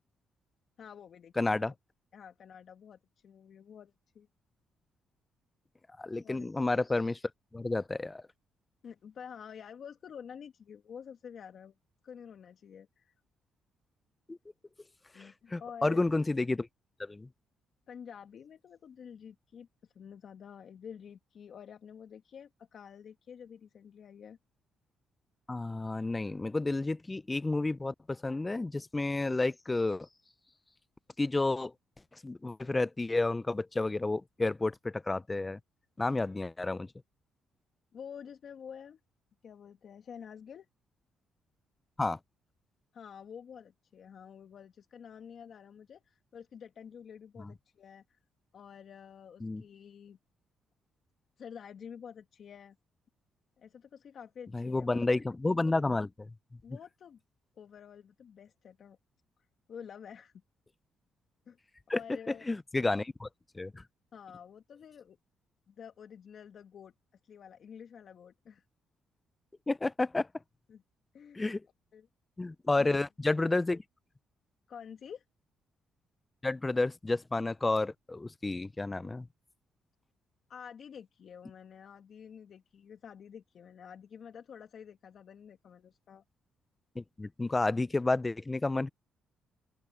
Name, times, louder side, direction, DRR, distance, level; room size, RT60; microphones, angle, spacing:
voice 1, 0.8-1.7 2.1-4.3 6.2-6.5 8.8-11.7 12.0-13.1 15.1-16.0 17.9-24.4 37.9-39.0 39.4-40.7 42.9-48.2 48.5-50.2 51.4-52.8 53.6-55.0 56.6-57.2 57.6-59.0 59.7-60.3 61.5-61.6 61.9-62.4 62.8-62.9 64.1-65.2 65.7-66.9 67.2-68.7 70.7-70.8 71.1-71.5 71.9-72.1 72.8-73.0 74.7-75.2 80.5-86.2, left 7 dB, 60° left, 1.4 m, -49 dB
voice 2, 1.4-1.7 6.0-7.2 7.5-8.2 14.3-14.4 15.2-16.7 17.0-17.3 25.5-30.1 31.2-31.7 32.2-35.6 36.0-36.9 42.0-42.2 47.4-47.5 49.4-49.6 54.5-56.3 61.9-62.0 62.5-63.3 63.5-63.8 69.7-70.3 71.3-71.6 72.4-73.8 76.4-79.3 87.0-88.9, left 2 dB, 20° left, 0.5 m, -31 dB
open air
cardioid pair, 90°, 0 cm